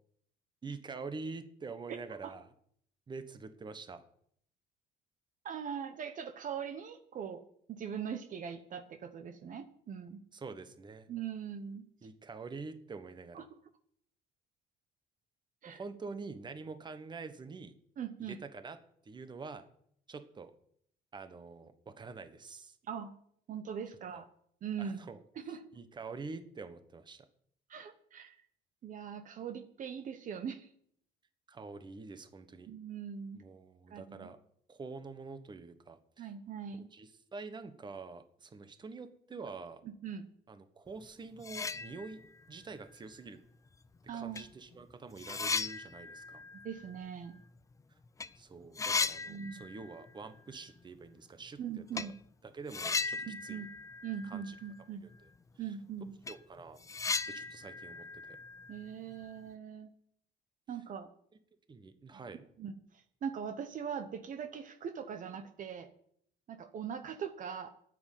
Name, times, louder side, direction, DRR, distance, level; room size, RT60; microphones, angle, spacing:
voice 1, 0.6-2.5 3.1-4.0 10.3-11.1 12.0-13.4 15.6-17.7 18.3-18.8 19.0-19.6 20.1-20.5 21.1-22.8 24.1-24.2 24.8-25.2 25.7-27.3 31.5-32.7 33.3-34.4 34.7-36.3 36.9-39.8 40.5-42.2 42.5-43.4 44.1-46.4 48.4-51.6 51.9-52.1 52.5-53.6 54.2-54.5 55.0-55.1 55.7-55.8 56.3-56.8 57.3-58.4 61.7-62.4, right 4 dB, 25° right, 10 dB, 1.2 m, -46 dB
voice 2, 5.4-7.4 7.7-10.2 11.1-11.8 13.3-13.6 15.6-15.8 18.0-18.4 22.8-23.1 23.5-24.3 24.6-25.1 25.4-25.7 27.7-28.4 28.8-30.7 32.7-33.4 33.9-34.3 36.2-36.9 39.8-40.3 44.1-44.4 46.5-47.4 49.3-49.7 51.6-52.1 53.2-53.7 54.0-55.0 55.6-56.1 58.7-59.9 60.7-61.1 62.6-65.9 66.5-67.7, right 7 dB, 50° right, 8 dB, 1.0 m, -41 dB
sound 1, 41.0-41.1 41.4-42.4 42.8-42.9 43.8-43.9 44.3-47.8 48.1-48.3 48.5-50.1 50.4-50.5 51.9-52.2 52.7-54.8 55.1-55.2 55.6-55.7 56.1-59.3, left 4 dB, 20° left, 0.4 m, -38 dB
9.3 x 7.7 x 9.1 m, 0.66 s
cardioid pair, 110°, 17 cm